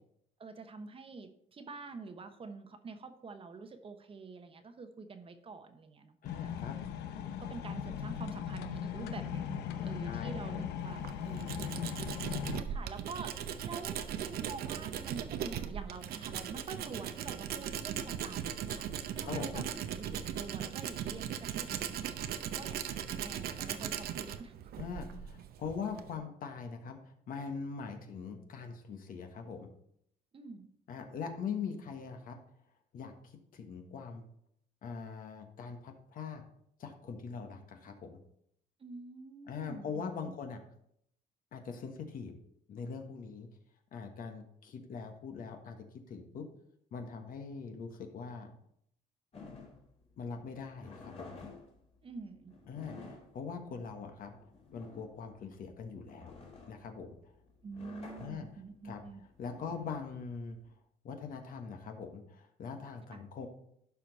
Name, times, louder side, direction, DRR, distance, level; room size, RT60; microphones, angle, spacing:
voice 1, 0.4-6.2 7.2-24.6 30.3-30.7 38.8-40.4 52.0-52.6 57.6-59.2 63.1-63.2, right 4 dB, 35° right, 7 dB, 1.0 m, -47 dB
voice 2, 6.2-6.8 9.8-10.6 19.2-19.6 24.8-29.7 30.9-32.4 32.9-33.1 33.5-34.2 34.8-36.4 36.8-38.2 39.5-40.6 41.5-42.3 42.7-43.5 43.9-46.5 46.9-48.5 50.2-51.4 52.7-54.3 54.7-56.3 56.7-57.2 58.2-58.5 58.8-59.0 59.4-60.6 61.0-63.5, left 5 dB, 55° left, 5 dB, 1.4 m, -42 dB
sound 1, 6.3-12.6, left 9 dB, 80° left, 0.8 m, -38 dB
Tools, 10.8-26.2, right 9 dB, 65° right, 0.7 m, -39 dB
sound 2, 49.3-60.7, left 3 dB, 35° left, 2.5 m, -52 dB
11.5 x 5.0 x 4.1 m, 0.72 s
cardioid pair, 110°, 17 cm